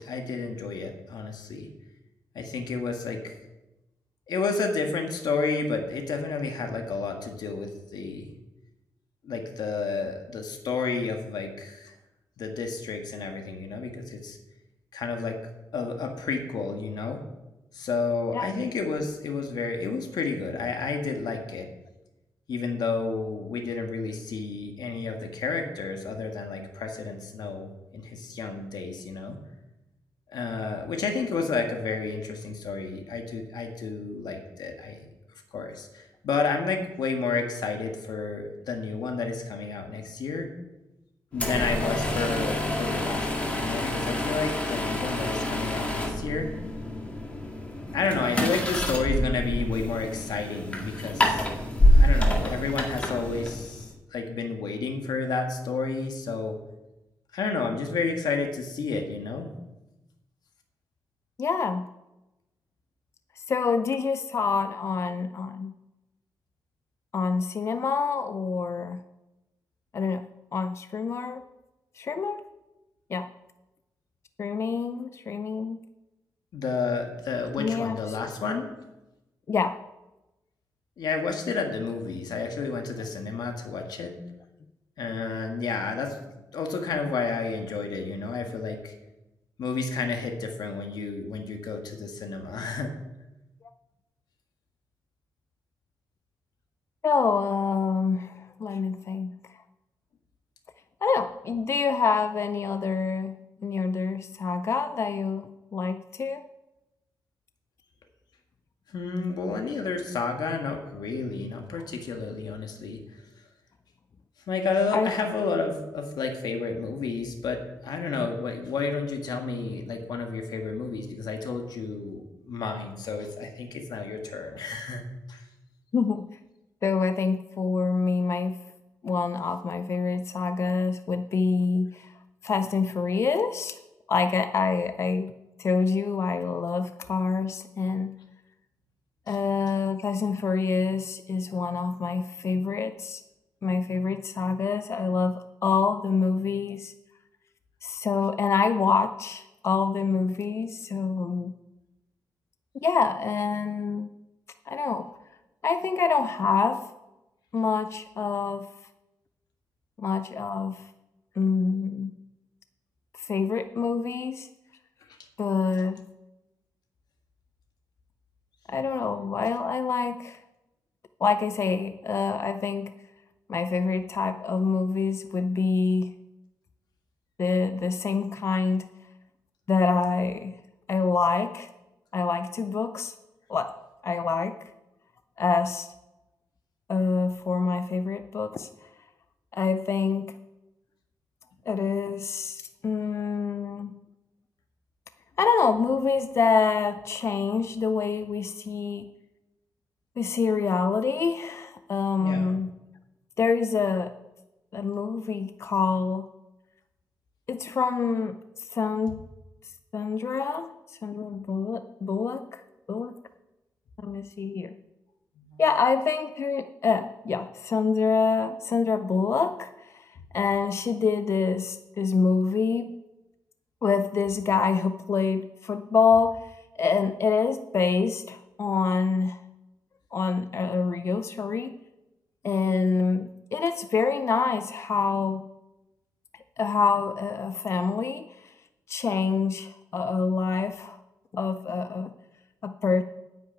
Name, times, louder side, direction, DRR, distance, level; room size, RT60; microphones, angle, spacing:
voice 1, 0.0-1.7 2.3-3.4 4.3-8.3 9.2-11.9 12.4-14.4 14.9-15.4 15.7-17.2 17.7-21.7 22.5-29.4 30.3-35.0 35.5-40.5 41.3-46.5 47.9-51.5 51.9-56.6 57.3-59.5 76.5-78.7 81.0-84.2 85.0-86.2 86.5-88.9 89.6-92.9 108.9-113.0 114.5-125.0 125.3-125.4 139.3-139.4 202.2-202.4 215.4-215.5, left 4 dB, 85° left, 5 dB, 1.6 m, -31 dB
sound 1, 41.3-53.9, left 1 dB, 20° left, 1.8 m, -26 dB
voice 2, 61.4-61.9 63.4-65.7 67.1-69.0 69.9-70.3 70.5-71.4 72.0-72.4 73.1-73.3 74.4-75.8 77.6-78.2 79.5-79.8 97.0-99.3 101.0-103.3 103.6-106.4 114.9-115.1 125.9-126.3 126.8-128.6 129.0-132.1 132.4-133.8 134.1-135.3 135.6-138.1 139.3-143.2 143.6-146.9 147.8-151.5 152.8-154.1 154.7-155.1 155.6-156.9 157.5-158.7 160.0-160.9 161.4-162.1 163.1-164.5 165.4-166.1 168.7-170.4 171.2-172.9 173.5-176.1 177.4-178.9 179.7-180.5 180.9-181.7 182.1-183.1 183.5-183.7 184.0-184.6 185.4-185.9 186.9-188.7 189.5-190.3 191.7-193.9 195.4-199.1 200.2-202.7 203.4-204.1 204.7-206.3 207.5-209.2 209.9-212.6 212.9-213.1 214.0-214.7 215.6-222.9 223.8-229.4 230.1-231.7 232.4-235.4 236.3-238.5 238.9-241.0 241.3-242.1 242.6-243.0, left 5 dB, 40° left, 11 dB, 0.4 m, -26 dB
9.5 x 6.2 x 8.6 m, 1.0 s
wide cardioid pair, 140°, 7 cm